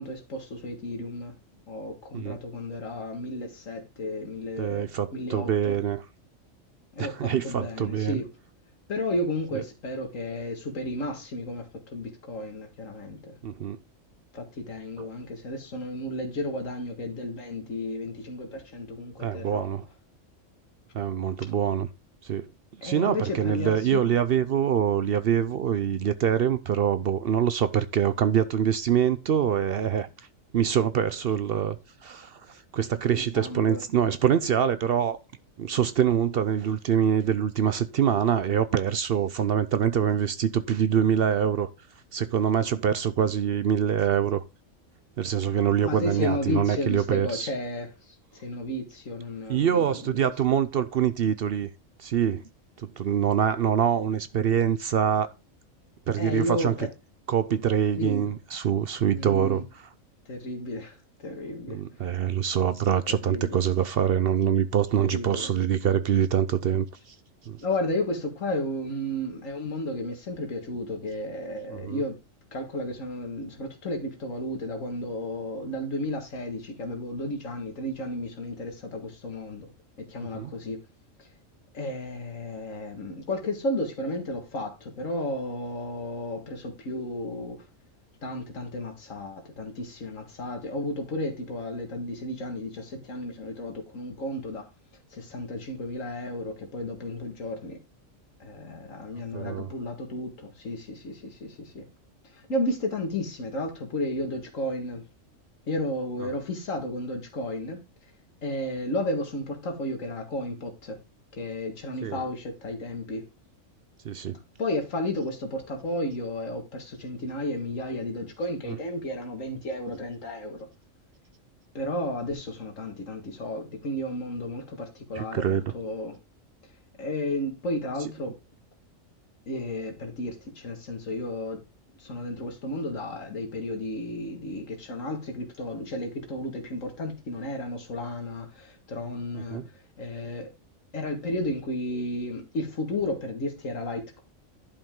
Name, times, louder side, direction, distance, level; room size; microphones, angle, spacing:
voice 1, 0.0-1.3 1.7-4.9 5.1-5.8 7.0-8.3 8.9-13.4 14.3-19.6 22.8-24.1 33.1-33.8 45.8-47.9 48.3-50.3 56.2-56.9 58.0-58.3 59.1-59.6 60.3-61.0 61.2-61.8 63.1-63.6 65.0-65.5 67.6-72.2 72.5-79.7 80.0-80.8 81.7-87.6 88.2-94.7 95.1-97.8 98.4-101.8 102.5-105.0 105.7-107.8 108.4-111.0 111.3-113.2 114.6-120.7 121.7-126.2 127.0-128.3 129.5-131.6 132.0-139.6 140.0-140.5 140.9-144.2, left 1 dB, 70° left, 2.1 m, -33 dB
voice 2, 4.6-6.0 7.0-8.2 13.4-13.8 19.2-19.8 20.9-21.9 22.2-22.5 22.8-30.1 30.5-31.8 32.0-35.2 35.6-41.7 42.1-44.4 45.2-47.5 49.5-51.7 52.0-52.4 52.8-55.3 56.1-56.8 57.3-59.6 61.7-67.2 67.5-67.6 71.7-72.0 80.3-80.5 99.3-99.7 112.0-112.2 114.0-114.4 125.1-125.7 139.3-139.7, right 8 dB, 60° right, 0.7 m, -25 dB
11.0 x 5.2 x 3.7 m
omnidirectional pair, 1.4 m